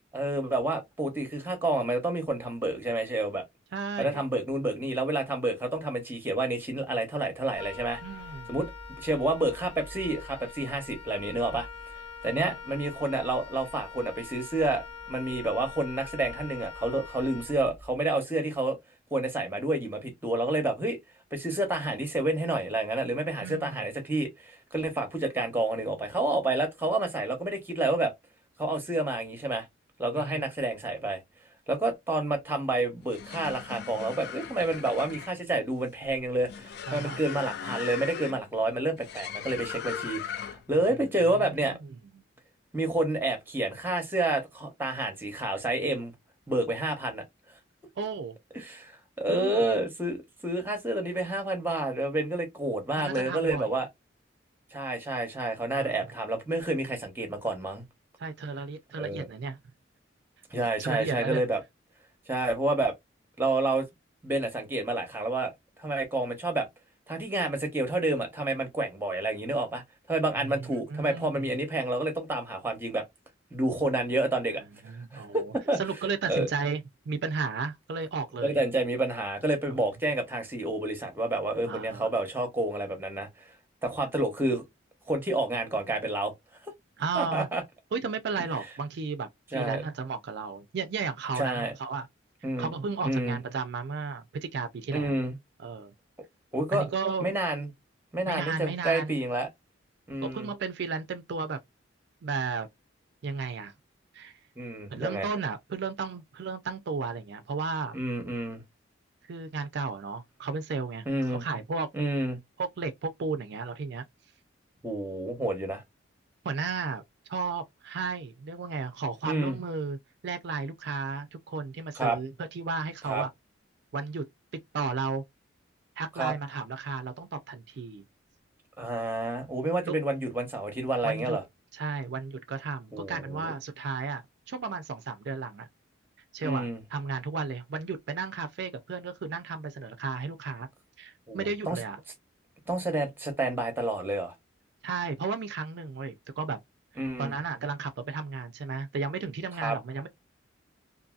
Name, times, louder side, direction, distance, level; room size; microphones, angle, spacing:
voice 1, 0.1-3.4 4.0-8.0 8.5-8.7 9.0-11.7 12.2-18.8 19.1-21.0 21.3-28.1 28.6-29.7 30.0-31.2 31.7-41.8 42.7-46.1 46.5-47.2 48.5-53.9 54.7-57.8 59.0-59.3 60.5-61.6 62.3-62.9 63.4-63.8 64.2-65.5 65.8-66.7 67.1-69.8 70.1-73.0 73.5-74.6 75.1-75.8 76.3-76.5 78.4-83.3 83.8-84.6 85.1-86.3 87.1-87.6 89.5-89.8 91.4-91.7 92.4-92.7 93.0-93.4 94.9-95.4 96.5-96.8 97.2-97.7 98.1-99.5 100.1-100.5 104.6-105.3 107.9-108.6 111.1-111.4 111.9-112.4 114.8-115.8 119.2-119.6 121.9-122.2 123.1-123.2 126.2-126.3 128.8-131.4 132.9-133.5 136.4-136.8 141.3-141.8 142.7-144.3 147.0-147.3 149.6-149.8, right 2 dB, 10° right, 0.8 m, -29 dB
voice 2, 3.7-4.3 8.0-8.5 12.4-12.6 23.4-23.8 30.2-30.4 36.9-37.2 41.3-41.7 48.0-48.4 49.3-49.8 53.0-53.7 55.7-56.1 58.2-59.6 60.8-61.4 70.4-70.5 70.9-71.5 74.8-78.6 81.7-82.1 87.0-87.5 87.9-92.1 92.6-95.2 95.6-95.9 96.7-97.3 98.3-99.1 100.2-101.6 102.2-102.7 103.2-103.7 104.1-104.3 104.9-108.0 109.3-111.9 112.6-114.0 116.4-117.0 117.3-120.0 120.2-123.3 123.9-124.2 124.7-125.2 126.0-128.0 129.8-130.0 131.0-131.4 131.7-134.2 134.5-135.7 136.3-140.7 141.0-142.0 144.8-146.6 146.9-150.1, right 4 dB, 60° right, 0.4 m, -34 dB
Wind instrument woodwind instrument, 7.5-18.0, left 5 dB, 30° left, 0.9 m, -43 dB
sound 1, 33.0-40.8, left 8 dB, 55° left, 0.3 m, -39 dB
2.6 x 2.6 x 2.3 m
head